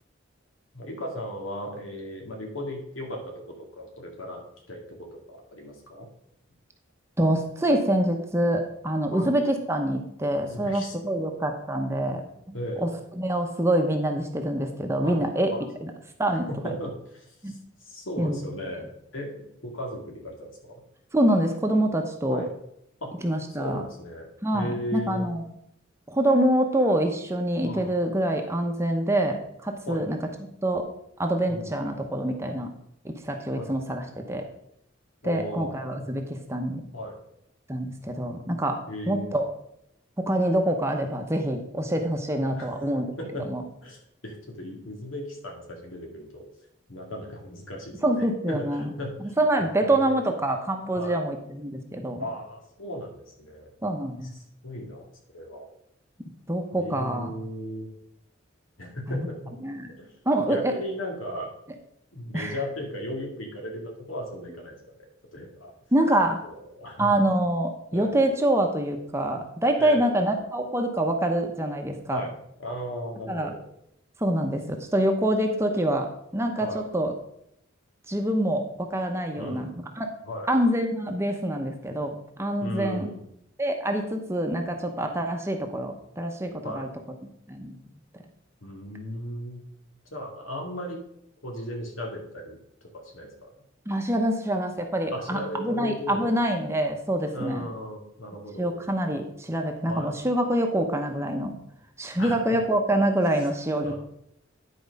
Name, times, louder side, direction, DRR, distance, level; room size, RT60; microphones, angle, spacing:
voice 1, 0.7-6.1 9.1-9.3 10.4-11.3 12.5-12.9 15.0-15.2 15.5-15.6 16.3-17.6 17.8-20.8 22.3-22.5 23.0-23.1 23.6-25.3 27.6-27.9 29.9-30.1 31.5-31.7 33.5-33.8 35.2-36.1 36.9-37.2 38.9-39.4 42.6-42.8 43.2-43.5 43.8-46.4 46.9-48.0 48.5-50.1 51.0-51.2 52.2-53.7 54.3-55.1 55.3-55.7 56.7-57.9 58.8-59.5 60.0-60.1 60.4-61.5 62.1-64.8 65.3-65.7 66.4-67.1 67.9-68.2 69.8-70.2 72.1-73.6 76.6-76.8 79.4-79.7 80.2-80.5 82.6-83.2 86.6-86.9 88.6-89.6 90.1-91.0 91.4-92.6 92.9-93.5 95.1-96.3 97.3-98.7 99.9-100.1 102.2-102.4 103.4-103.5 103.8-103.9, equal, 85° left, 1 dB, 2.1 m, -36 dB
voice 2, 7.2-12.2 12.5-12.6 12.8-12.9 13.2-15.5 15.8-15.9 16.2-16.5 17.4-17.5 18.2-18.4 21.1-22.4 23.2-23.8 24.4-25.5 26.1-30.2 30.6-30.8 31.2-32.7 33.0-34.4 35.2-36.8 37.7-38.8 39.1-39.5 40.2-43.1 43.5-43.6 48.0-48.9 49.4-52.2 53.8-54.3 56.5-57.3 59.1-59.3 59.6-59.9 60.3-60.7 62.3-62.5 65.9-66.4 67.0-72.2 73.3-73.5 74.2-77.1 78.1-80.1 80.5-83.1 83.6-86.9 87.5-87.8 93.9-97.7 98.6-101.5 102.0-103.9, right 1 dB, 15° right, 4 dB, 0.8 m, -26 dB
10.5 x 4.6 x 5.2 m, 0.76 s
head